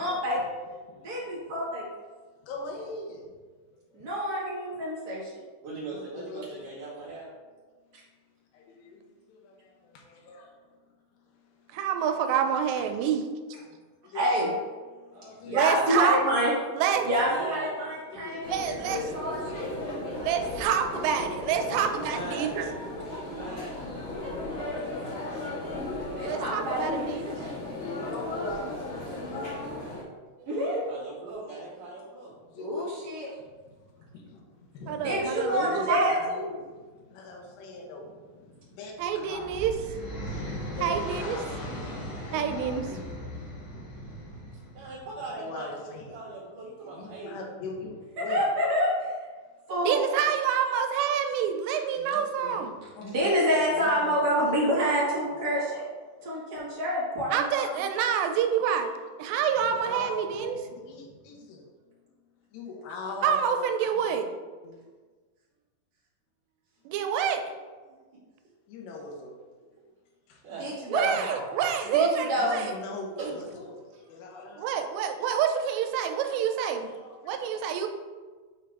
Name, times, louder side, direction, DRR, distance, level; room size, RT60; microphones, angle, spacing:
voice 1, 0.0-0.4 1.0-1.9 3.9-5.3 14.1-14.5 15.4-16.5 17.0-19.7 26.1-27.1 30.4-30.9 32.6-33.3 35.0-36.4 48.2-49.1 49.7-50.1 53.0-55.8 56.2-57.7 70.6-71.1 71.9-72.5, equal, 35° right, -8 dB, 1.5 m, -27 dB
voice 2, 2.4-3.4 3.7-4.0 5.9-6.6 8.5-9.0 10.0-10.6 11.7-11.8 12.8-13.1 13.7-13.8 14.0-14.6 14.9-15.9 18.1-20.3 27.3-30.0 31.5-31.6 32.4-32.9 33.5-36.8 37.1-39.7 40.3-40.5 40.8-41.6 41.9-43.1 43.7-44.4 44.8-44.9 45.4-46.1 46.8-48.4 52.0-54.6 55.0-55.8 59.6-61.7 62.5-63.7 64.0-64.3 64.6-64.8 68.7-69.4 70.3-70.4 71.2-71.3 72.4-73.8 74.1-74.8 75.2-75.6 76.0-76.2 77.0-77.8, left 3 dB, 80° left, -1 dB, 3.1 m, -42 dB
voice 3, 5.6-7.3 15.1-16.2 17.1-18.0 21.7-23.8 30.9-32.3 44.7-47.4 70.4-70.6 71.0-71.9 72.3-72.4 73.2-73.6, right 2 dB, 60° right, -8 dB, 2.5 m, -40 dB
voice 4, 11.7-13.2 15.5-16.2 16.7-17.1 18.5-19.0 20.1-22.7 26.2-27.3 30.4-30.5 34.9-36.1 39.0-39.7 40.8-41.4 42.3-42.9 49.8-52.7 57.3-58.9 59.2-60.6 63.2-64.3 66.9-67.4 70.9-72.8 74.6-76.9 77.2-77.9, right 8 dB, 85° right, 6 dB, 2.8 m, -27 dB
sound 1, 18.4-30.0, left 2 dB, 40° left, 2.0 m, -36 dB
sound 2, 39.1-45.1, equal, 60° left, 2.2 m, -38 dB
8.2 x 3.9 x 3.6 m, 1.4 s
omnidirectional pair, 4.9 m